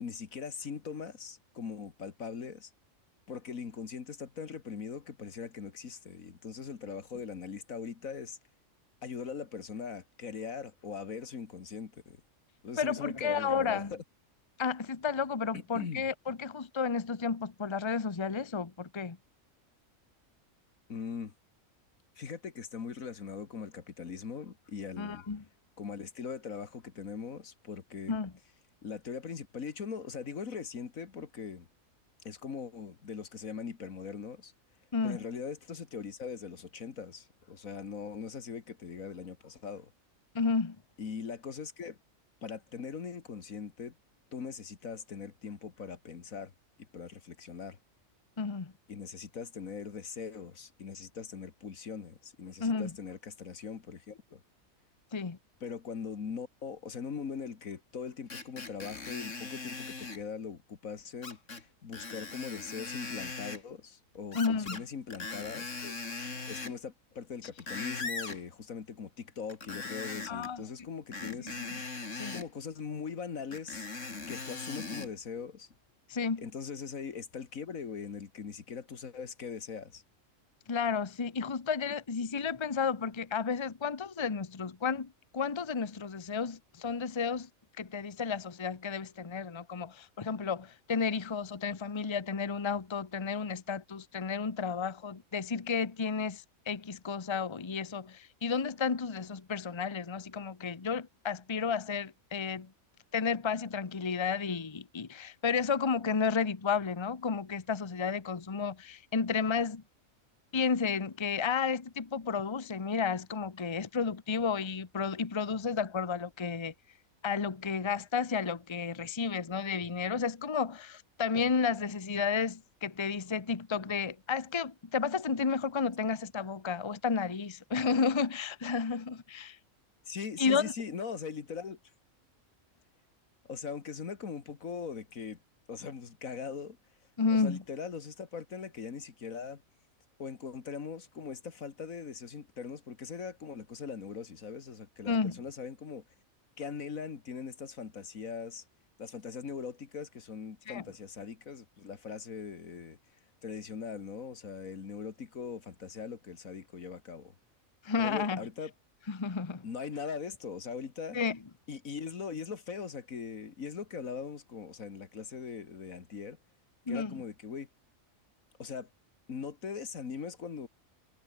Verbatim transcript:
ni siquiera síntomas como palpables, porque el inconsciente está tan reprimido que pareciera que no existe. Y entonces el trabajo del analista ahorita es ayudar a la persona a crear o a ver su inconsciente. Entonces se me Pero hizo muy ¿por qué cabrón, la verdad. ahora? Ah, sí está loco, pero ¿por qué, por qué justo en estos tiempos? ¿Por las redes sociales o por qué? Mm, Fíjate que está muy relacionado con el capitalismo y al, Mm, como al estilo de trabajo que tenemos, porque mm, la teoría principal, y de hecho no, o sea, digo es reciente porque es como de los que se llaman hipermodernos, pero en mm, realidad esto se teoriza desde los ochentas, o sea, no, no es así de que te diga del año pasado. ujú, Y la cosa es que para tener un inconsciente, tú necesitas tener tiempo para pensar y para reflexionar. ujú, Y necesitas tener deseos, y necesitas tener pulsiones, y necesitas ujú. tener castración, por ejemplo. Sí. Pero cuando no, o sea, en un mundo en el que todo el tiempo es como trabajo y el poco tiempo que te queda lo ocupas en buscar como deseos implantados o Ujú, pulsiones implantadas, es como esta parte del capitalismo, de justamente como TikTok y de redes, y entonces como que tienes, son como cosas muy banales que tú asumes como deseos, sí. entonces es ahí, está el quiebre, güey, en el que ni siquiera tú sabes qué deseas. Claro, sí, y justo ayer sí, sí lo he pensado, porque a veces, ¿cuántos de nuestros, cuán- cuántos de nuestros deseos son deseos que te dice la sociedad que debes tener, ¿no? Como, por ejemplo, tener hijos o tener familia, tener un auto, tener un estatus, tener un trabajo, decir que tienes X cosa o- y eso. ¿Y dónde están tus deseos personales, ¿no? Así como que yo aspiro a ser, eh, tener paz y tranquilidad y, y, pero eso como que no es redituable, ¿no? Como que esta sociedad de consumo entre más piensen que, ah, este tipo produce, mira, es como que es productivo y, pro- y produces de acuerdo a lo que, a lo que gastas y a lo que recibes, ¿no? De dinero. O sea, es como también las necesidades que te dice TikTok de, ah, es que te vas a sentir mejor cuando tengas esta boca o esta nariz. Sí, ¿Y sí, sí, dónde? sí, no, o sea, literal, o sea, aunque suena como un poco de que, o sea, pues, cagado, o sea, Ujú, literal, o sea, esta parte en la que ya ni siquiera, o encontramos como esta falta de deseos internos, porque esa era como la cosa de la neurosis, ¿sabes? O sea, que las ujú, personas saben como que anhelan, tienen estas fantasías, las fantasías neuróticas, que son sí, fantasías sádicas, pues la frase eh, tradicional, ¿no? O sea, el neurótico fantasea lo que el sádico lleva a cabo. Pero, güey, ahorita no hay nada de esto, o sea, ahorita, sí, y, y es lo, y es lo feo, o sea, que, y es lo que hablábamos como, o sea, en la clase de, de antier, que era ujú, como de que, güey, o sea, no te desanimes cuando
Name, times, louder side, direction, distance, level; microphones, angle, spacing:
voice 1, 0.0-2.7 3.3-8.4 9.0-12.2 12.6-14.0 15.7-16.0 20.9-21.3 22.2-25.3 25.8-28.2 28.8-31.7 32.2-34.5 35.0-39.9 41.0-42.0 42.4-43.9 44.3-46.5 46.9-47.8 48.9-54.4 55.6-66.0 66.5-71.5 72.3-73.9 74.3-75.7 76.4-80.0 130.1-131.8 133.4-135.4 135.7-136.8 137.3-139.6 140.2-146.0 146.6-148.6 149.0-153.0 153.4-157.3 158.0-158.7 159.6-161.2 161.7-166.4 166.9-167.7 168.6-168.9 169.3-170.7, left 6 dB, 80° left, 2.1 m, -41 dB
voice 2, 12.8-13.9 14.6-19.2 25.0-25.4 28.1-28.3 34.9-35.2 40.3-40.8 48.4-48.7 52.6-52.9 55.1-55.4 64.3-64.8 70.3-70.6 71.2-71.8 72.1-72.4 76.1-76.5 80.7-87.5 87.8-102.7 103.1-109.8 110.5-116.7 117.2-129.6 130.4-130.7 137.2-137.6 145.1-145.4 150.7-150.8 157.8-158.4 159.1-159.7 161.1-161.4 166.9-167.2, left 5 dB, 25° left, 0.9 m, -32 dB
Screech, 58.3-60.2 61.2-61.6 61.9-63.6 64.3-64.8 65.1-66.8 67.3-68.4 69.5-70.5 71.1-72.5 73.5-75.1 75.7-75.8, left 3 dB, 65° left, 3.2 m, -40 dB
omnidirectional pair, 1.4 m